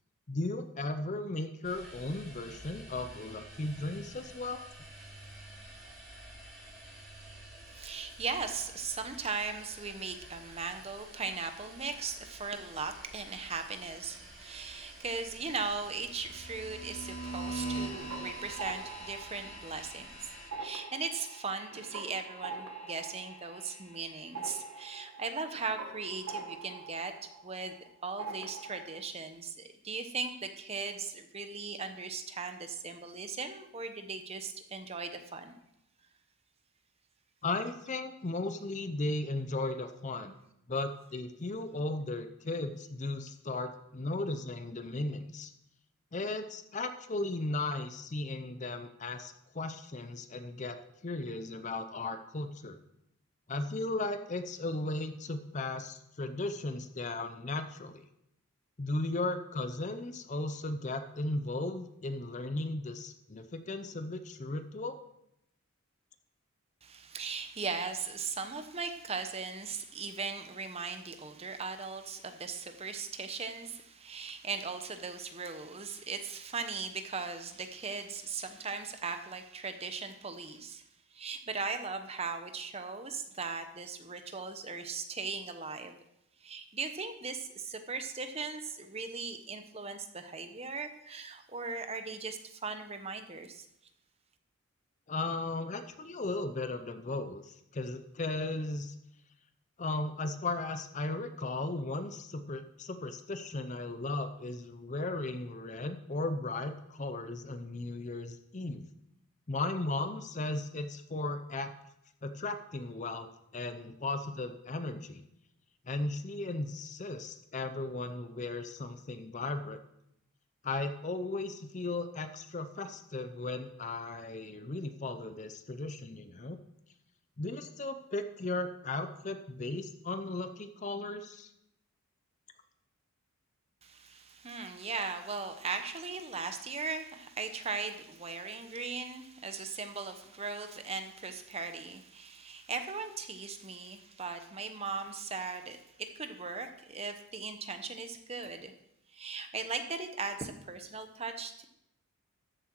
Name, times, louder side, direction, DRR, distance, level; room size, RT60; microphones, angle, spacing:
voice 1, 0.3-4.6 37.4-40.4 40.7-45.5 46.1-52.8 53.5-58.1 58.8-64.9 95.1-98.9 99.8-108.8 109.5-111.7 112.2-115.2 115.9-119.8 120.6-126.6 127.4-131.5, left 2 dB, 35° left, 10 dB, 0.6 m, -36 dB
sound 1, 1.6-20.5, right 1 dB, ahead, 3.9 m, -51 dB
voice 2, 7.7-20.3 20.6-27.1 27.4-27.7 28.0-35.6 66.8-80.8 81.1-86.0 86.4-93.7 133.8-148.7 149.1-151.7, right 4 dB, 25° right, 8 dB, 0.8 m, -38 dB
sound 2, 16.0-24.8, right 2 dB, 55° left, 3.5 m, -44 dB
sound 3, 17.6-20.1 20.4-27.9 28.2-29.0, right 4 dB, 80° right, 1.8 m, -44 dB
13.5 x 7.6 x 4.6 m, 0.80 s
head